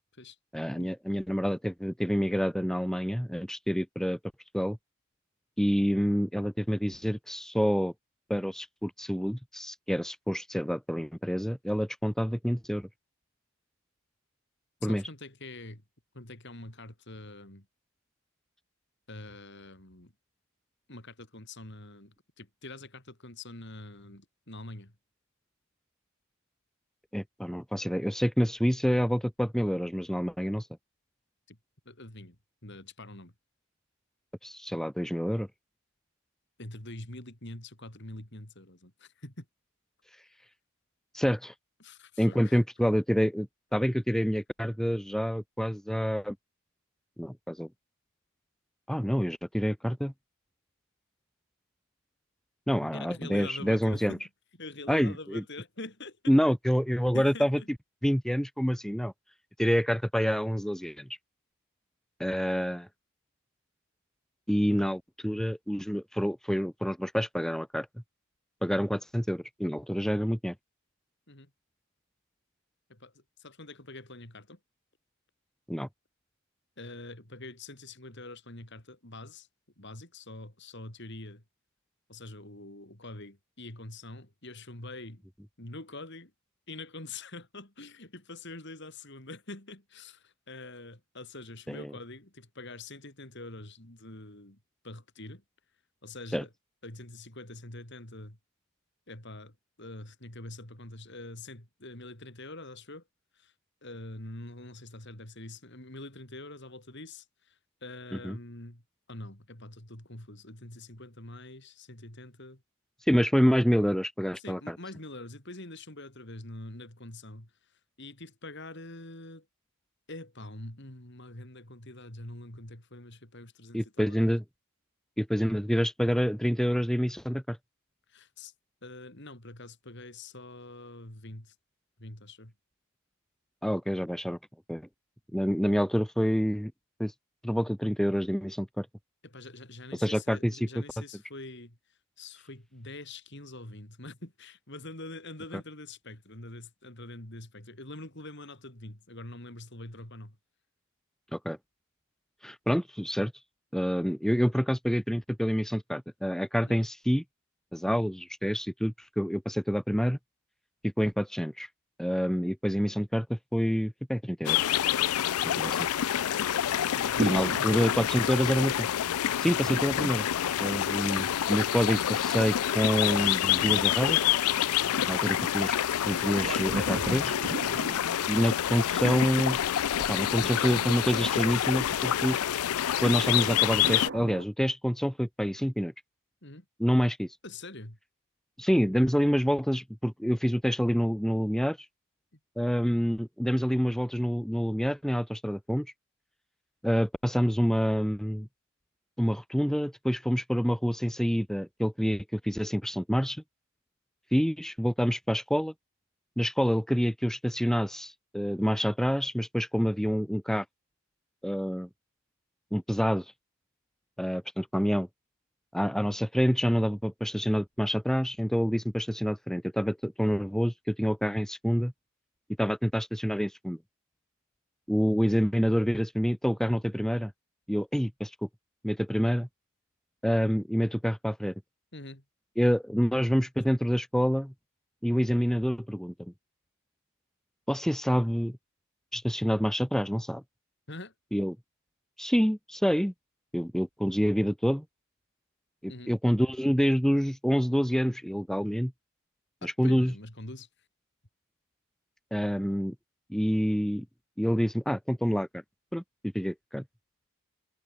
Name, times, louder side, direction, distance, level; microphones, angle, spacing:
voice 1, 0.5-4.2 4.5-4.8 5.6-7.9 8.3-12.9 14.8-15.0 27.1-30.7 34.4-35.5 41.1-41.5 42.2-46.4 47.2-47.7 48.9-50.1 52.7-54.2 54.9-55.4 56.3-57.6 58.0-59.1 59.6-61.1 62.2-62.9 64.5-67.9 68.6-70.5 75.7-75.9 91.7-91.9 96.3-96.4 108.2-108.4 113.1-114.8 123.7-124.4 125.2-127.6 133.6-134.4 134.7-134.9 135.3-136.7 137.0-137.1 137.4-138.9 140.0-140.6 151.3-151.6 152.4-153.3 153.7-157.2 157.7-160.2 160.8-161.7 162.0-164.6 165.4-165.9 167.2-168.9 169.4-170.3 170.6-174.3 175.1-175.7 176.1-177.2 178.3-179.6 180.1-182.4 183.0-185.9 186.8-187.4 188.6-191.8 192.6-195.9 196.8-198.5 199.2-203.4 204.3-205.7 206.4-210.6 211.4-211.9 212.7-213.3 214.2-215.1 215.7-221.9 222.6-223.8 224.9-227.3 227.7-228.4 228.8-229.5 230.2-231.5 232.6-234.5 235.0-236.3 237.7-238.6 239.1-240.4 241.3-241.6 242.2-243.1 243.5-244.8 245.8-248.9 249.6-250.1 252.3-252.9 253.3-254.1 254.4-255.5 255.9-256.0 256.3-256.8, equal, ahead, 2.2 m, -27 dB
voice 2, 14.8-15.8 16.1-17.7 19.1-20.1 20.9-24.9 31.5-31.6 31.8-32.4 32.6-33.3 36.6-39.5 41.8-42.6 52.8-54.2 54.6-56.2 57.1-57.7 71.3-71.5 72.9-74.6 76.8-79.5 79.8-81.4 82.1-85.2 85.6-86.3 86.7-94.6 94.8-95.4 96.0-96.5 96.8-98.4 99.1-103.0 103.4-103.5 103.8-108.8 109.1-112.6 114.4-117.5 118.0-119.5 120.1-124.3 128.1-128.5 128.8-131.5 132.0-132.5 139.2-141.8 142.2-150.4 156.7-156.9 166.9-168.1 171.2-171.4 174.8-175.1 177.7-178.0 186.4-186.6 187.4-188.0 231.9-232.2 239.1-239.2 240.9-241.1 245.9-246.1 249.6-250.7, left 2 dB, 55° left, 4.4 m, -45 dB
sound 1, 164.4-184.1, left 11 dB, 90° left, 0.4 m, -27 dB
sound 2, 167.1-168.6 169.6-171.2 172.9-174.9 176.4-179.0 180.1-182.0 183.5-184.4, right 2 dB, 55° right, 1.2 m, -39 dB
head